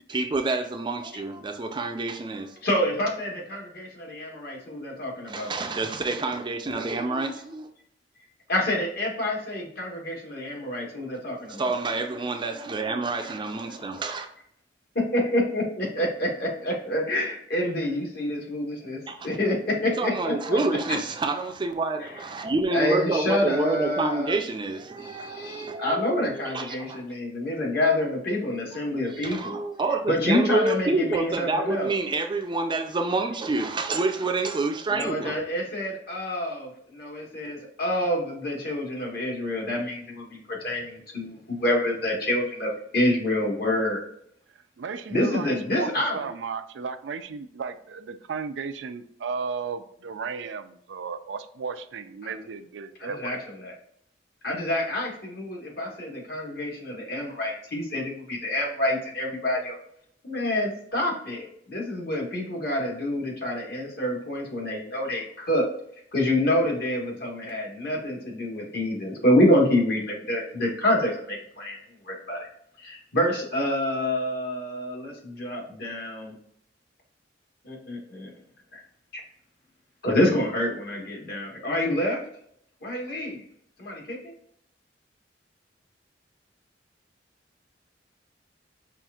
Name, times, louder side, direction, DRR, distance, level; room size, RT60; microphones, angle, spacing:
voice 1, 0.1-2.6 5.3-7.7 11.6-14.3 19.1-19.3 20.0-27.0 29.1-35.4, right 3 dB, 25° right, 5 dB, 0.4 m, -28 dB
voice 2, 2.6-5.5 8.5-11.7 14.9-20.6 22.0-22.1 22.7-24.3 25.0-29.6 30.1-31.9 34.9-44.1 45.1-46.1 52.2-52.3 53.0-53.7 54.4-59.8 60.2-65.6 66.1-71.8 72.0-72.5 72.8-76.3 77.6-78.3 78.7-78.8 79.1-79.2 80.0-82.3 82.8-83.4 83.8-84.3, left 1 dB, 60° left, -2 dB, 1.5 m, -27 dB
voice 3, 44.8-53.4, right 5 dB, 90° right, 10 dB, 0.4 m, -34 dB
5.6 x 2.5 x 2.3 m, 0.69 s
head